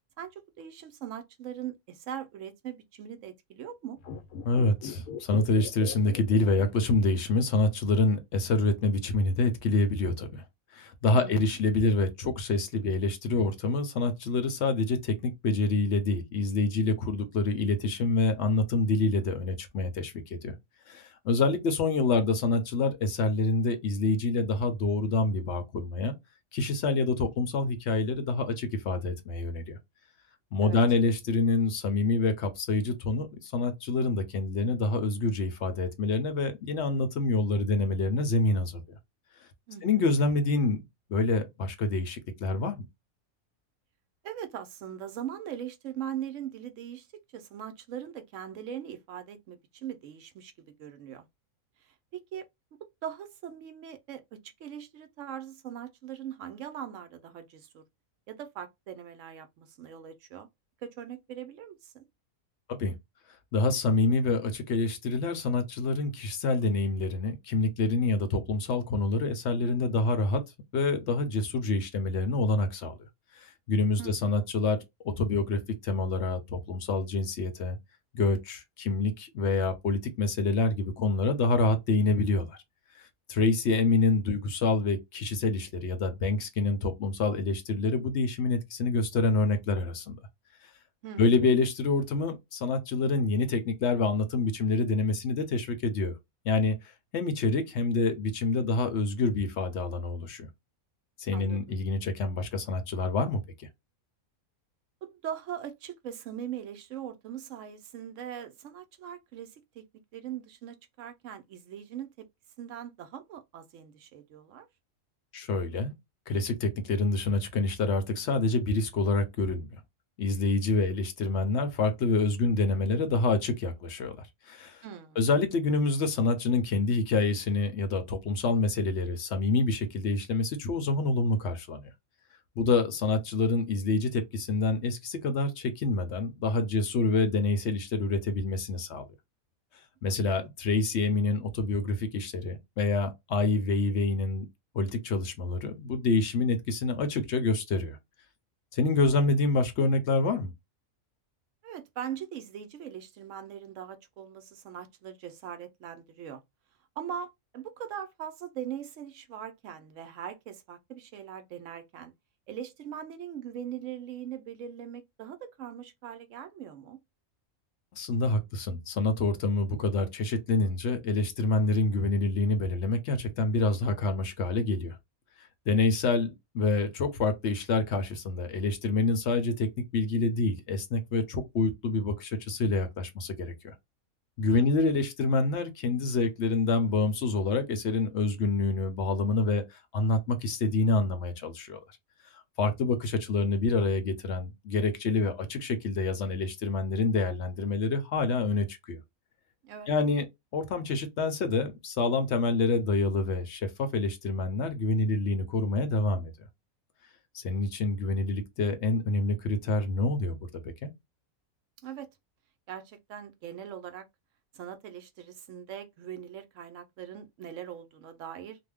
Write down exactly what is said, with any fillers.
Sence bu değişim sanatçıların eser üretme biçimini de etkiliyor mu? Evet, sanat eleştirisindeki dil ve yaklaşım değişimi sanatçıların eser üretme biçimini de etkileyebiliyor tabii. Daha Hımm. erişilebilir ve çok sesli bir eleştiri ortamı sanatçıları sadece teknik beceriyle değil, izleyiciyle kurdukları iletişim ve anlatım diliyle de öne çıkmaya teşvik ediyor. Özellikle son yıllarda sanatçılar eserlerinde izleyiciyle daha doğrudan bir bağ kurmaya, kişisel ya da toplumsal hikayeleri daha açık ifade etmeye yöneliyor. Modern Evet. eleştirinin samimi ve kapsayıcı tonu, sanatçıların da kendilerini daha özgürce ifade etmelerine ve yeni anlatım yolları denemelerine zemin hazırlıyor. Hı Senin hı. gözlemlediğin böyle başka değişiklikler var mı? Evet, aslında zamanla eleştirmenlerin dili değiştikçe sanatçıların da kendilerini ifade etme biçimi değişmiş gibi görünüyor. Peki bu daha samimi ve açık eleştiri tarzı sanatçıların hangi alanlarda daha cesur ya da farklı denemeler yapmasına yol açıyor? Birkaç örnek verebilir misin? Tabii. Daha samimi ve açık eleştiriler sanatçıların kişisel deneyimlerini, kimliklerini ya da toplumsal konuları eserlerinde daha rahat ve daha cesurca işlemelerine olanak sağlıyor. Hı Günümüzde hı. sanatçılar otobiyografik temalara, toplumsal cinsiyete, göç, kimlik veya politik meseleler gibi konulara daha rahat değinebiliyorlar. Tracey Emin'in duygusal ve kişisel işleri ya da Banksy'nin toplumsal eleştirileri bu değişimin etkisini gösteren örnekler arasında. Böyle bir Hımm. eleştiri ortamı sanatçıların yeni teknikler ve anlatım biçimleri denemesini de teşvik ediyor. Yani hem içerik hem de biçimde daha özgür bir ifade alanı oluşuyor. Senin Anladım. ilgini çeken başka sanatçılar var mı peki? Bu daha açık ve samimi eleştiri ortamı sayesinde sanatçılar klasik tekniklerin dışına çıkarken izleyicinin tepkisinden daha mı az endişe ediyorlar? Şöyle, klasik tekniklerin dışına çıkan işler artık sadece bir risk olarak görülmüyor. İzleyici ve eleştirmenler farklı ve özgün denemelere daha açık yaklaşıyorlar. Hımm. Özellikle günümüzde sanatçının kendi hikayesini ya da toplumsal meseleleri samimi bir şekilde işlemesi çoğu zaman olumlu karşılanıyor. Bu da sanatçıların izleyici tepkisinden eskisi kadar çekinmeden daha cesur ve deneysel işler üretebilmesini sağlıyor. Mesela Tracey Emin'in otobiyografik işleri veya Ai Weiwei'nin politik çalışmaları bu değişimin etkisini açıkça gösteriyor. Senin gözlemlediğin başka örnekler var mı? Evet, bence de izleyici ve eleştirmenlerin daha açık olması sanatçıları cesaretlendiriyor. Ama bu kadar fazla deneysel iş varken ve herkes farklı bir şeyler denerken eleştirmenlerin güvenilirliğini belirlemek daha da karmaşık hale gelmiyor mu? Aslında haklısın. Sanat ortamı bu kadar çeşitlenince eleştirmenlerin güvenilirliğini belirlemek gerçekten biraz daha karmaşık hale geliyor. Deneysel ve çok farklı işler karşısında eleştirmenin sadece teknik bilgiyle değil, esnek ve çok boyutlu bir bakış açısıyla yaklaşması gerekiyor. Hı Güvenilir hı. eleştirmenler kendi zevklerinden bağımsız olarak eserin özgünlüğünü, bağlamını ve anlatmak istediğini anlamaya çalışıyorlar. Farklı bakış açılarını bir araya getiren, gerekçeli ve açık şekilde yazan eleştirmenlerin değerlendirmeleri hala öne çıkıyor. Evet. Yani ortam çeşitlense de sağlam temellere dayalı ve şeffaf eleştirmenler güvenilirliğini korumaya devam ediyor. Senin için güvenilirlikte en önemli kriter ne oluyor burada peki? Evet, gerçekten genel olarak sanat eleştirisinde güvenilir kaynakların neler olduğuna dair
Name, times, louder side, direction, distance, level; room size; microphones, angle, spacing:
voice 1, 0.2-4.0 11.1-11.5 30.6-30.8 39.7-40.0 44.2-47.1 47.3-51.3 52.1-52.5 53.0-57.8 58.3-60.5 60.8-62.0 74.0-74.4 91.0-91.4 101.3-101.8 105.0-112.3 112.6-114.7 124.8-125.2 140.1-140.5 151.6-156.4 157.0-162.1 162.5-167.0 184.5-184.9 199.6-199.9 207.8-208.2 211.8-212.1 212.7-214.1 214.5-218.6, right 9 dB, 70° right, 0.9 m, -41 dB
sound 1, 4.0-7.4 7.6-7.7, left 7 dB, 90° left, 1.1 m, -41 dB
voice 2, 4.4-10.4 10.7-20.5 20.9-26.2 26.5-29.8 30.5-38.8 39.8-40.8 41.1-42.9 62.7-62.9 63.5-70.4 70.7-73.0 73.3-77.8 78.1-82.6 82.9-90.2 91.2-96.2 96.4-100.5 101.2-103.7 115.3-115.9 116.3-119.8 120.2-124.8 125.2-131.9 132.6-139.1 140.0-144.4 144.7-148.0 148.7-150.5 167.9-175.0 175.7-183.7 184.4-191.8 192.3-199.0 199.9-200.3 200.5-206.3 207.3-210.4 210.6-210.9, left 3 dB, 60° left, 0.8 m, -27 dB
2.5 x 2.1 x 3.3 m
omnidirectional pair, 1.5 m